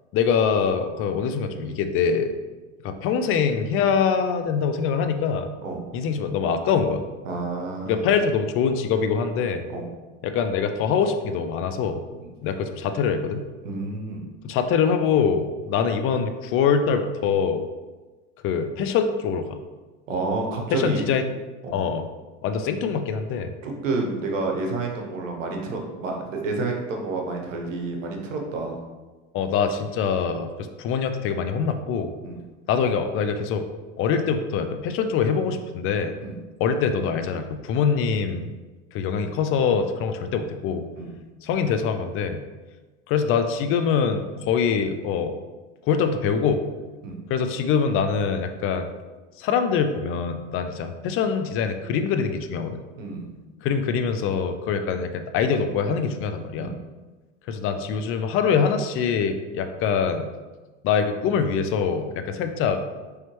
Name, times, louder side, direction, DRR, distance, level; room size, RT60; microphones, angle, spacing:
voice 1, 0.1-2.3 2.8-5.5 5.9-7.0 7.9-9.6 10.2-12.0 12.4-13.4 14.4-17.6 18.4-19.6 20.7-21.2 21.7-22.1 22.4-23.5 29.3-32.1 32.7-33.7 34.0-36.1 36.6-38.5 38.9-40.8 41.4-42.4 43.1-45.4 45.9-46.6 47.3-48.9 49.4-52.8 53.6-56.7 57.5-60.3 60.8-62.8, left 6 dB, 35° left, 8 dB, 0.4 m, -24 dB
voice 2, 7.2-8.1 9.7-9.8 12.2-12.3 13.6-14.3 20.1-21.1 21.6-21.8 23.6-28.8 32.2-32.4 36.2-36.3 37.7-37.8 40.9-41.2 47.0-47.2 53.0-53.3 56.5-56.7, right 3 dB, 85° right, 2 dB, 0.9 m, -29 dB
4.3 x 3.2 x 3.1 m, 1.2 s
hypercardioid pair, 100°, 37 cm